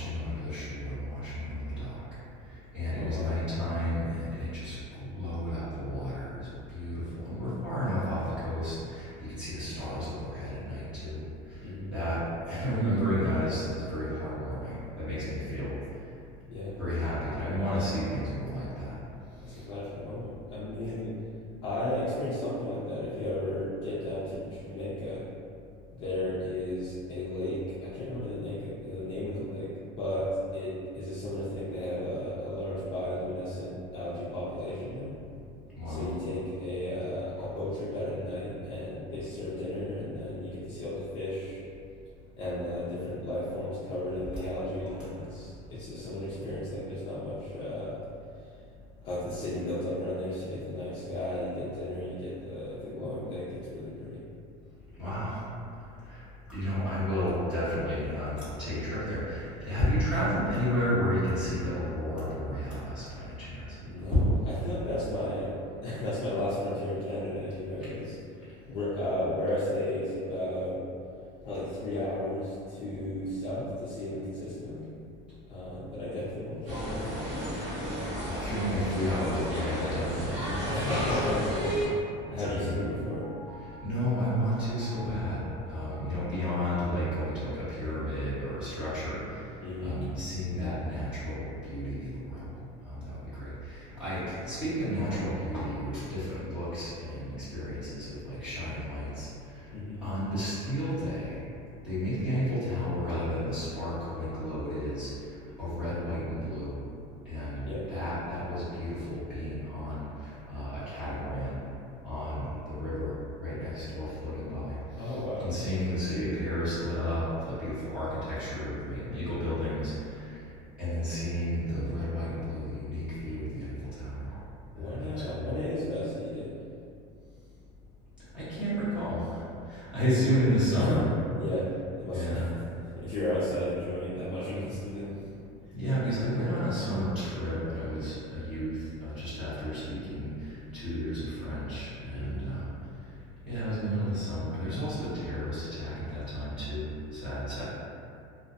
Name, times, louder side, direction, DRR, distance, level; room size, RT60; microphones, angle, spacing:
voice 1, 0.0-2.0 2.7-11.2 11.5-11.6 11.9-15.8 16.8-18.9 19.5-19.6 20.8-20.9 35.8-36.0 55.0-55.4 56.1-56.2 56.5-63.8 78.2-81.2 82.3-82.8 83.8-89.5 89.8-92.5 92.8-99.3 99.5-99.6 100.0-101.4 101.8-105.2 105.6-106.7 107.2-111.6 112.0-120.5 120.8-124.4 124.7-125.5 128.3-131.0 132.1-132.5 135.2-135.3 135.7-142.7 143.5-147.6, equal, 5° right, -14 dB, 0.9 m, -32 dB
voice 2, 3.0-3.3 11.6-11.9 16.4-16.8 19.4-21.1 21.6-25.3 25.9-29.7 30.0-35.1 35.9-41.6 42.4-48.0 49.0-54.2 63.8-65.5 65.8-68.2 68.7-70.8 71.4-74.9 75.5-77.5 80.7-82.0 82.3-83.3 89.6-90.0 94.3-94.4 99.7-100.0 105.9-106.1 107.7-107.8 115.0-115.7 123.2-123.6 124.7-126.5 130.1-130.2 130.8-131.0 131.4-131.7 132.0-132.6 133.0-135.1 136.0-136.5 142.1-142.4 147.6-147.7, left 1 dB, 35° left, -10 dB, 0.4 m, -34 dB
sound 1, 76.7-81.9, equal, 55° right, 1.2 m, -32 dB
sound 2, 81.6-90.4, right 1 dB, 25° right, 0.4 m, -51 dB
2.5 x 2.1 x 2.5 m, 2.4 s
cardioid pair, 175°, 16 cm